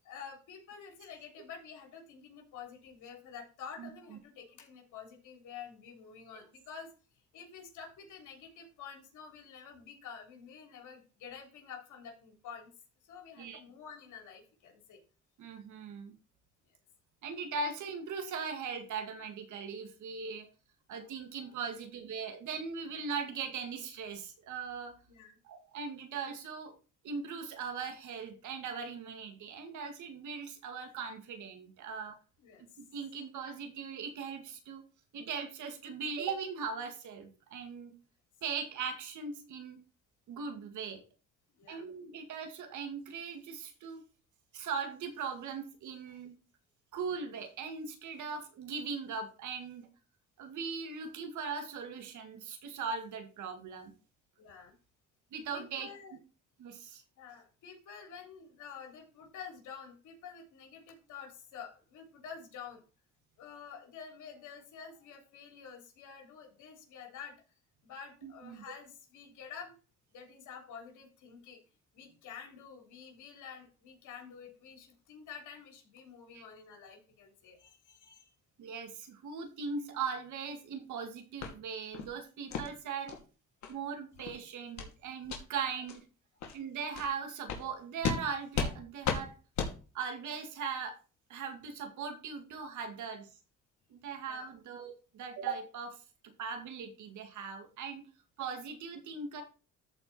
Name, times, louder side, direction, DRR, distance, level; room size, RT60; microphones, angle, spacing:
voice 1, 0.0-12.7 13.0-15.0 16.7-16.8 21.0-21.1 21.4-21.6 25.1-25.3 32.4-32.8 41.5-41.9 54.4-54.8 55.5-56.2 57.2-62.8 63.4-67.3 67.8-69.8 70.1-71.6 71.9-78.3 86.4-86.5 94.2-94.5, left 6 dB, 85° left, 2 dB, 3.5 m, -49 dB
voice 2, 15.4-16.2 17.2-20.5 20.9-24.9 25.4-26.7 27.0-32.2 32.8-34.8 35.1-37.9 38.4-39.8 40.3-41.0 41.7-44.0 44.5-46.3 46.9-49.9 50.4-53.9 55.3-55.9 56.6-57.0 68.2-68.6 76.3-76.4 78.6-83.2 83.7-86.0 86.5-89.4 89.9-90.9 91.3-93.3 93.9-96.0 96.2-98.0 98.4-99.4, right 5 dB, 75° right, 5 dB, 2.2 m, -39 dB
sound 1, 81.4-81.5 81.9-82.1 82.5-82.7 83.1-83.2 83.6-83.7 84.1-84.3 84.8-84.9 85.2-85.4 85.9-86.0 86.4-86.5 86.9-87.1 87.5-87.6 88.0-88.2 88.5-88.7 89.0-89.2 89.6-89.7, left 6 dB, 65° left, 2.5 m, -34 dB
13.5 x 4.7 x 4.3 m, 0.35 s
cardioid pair, 90°, 30 cm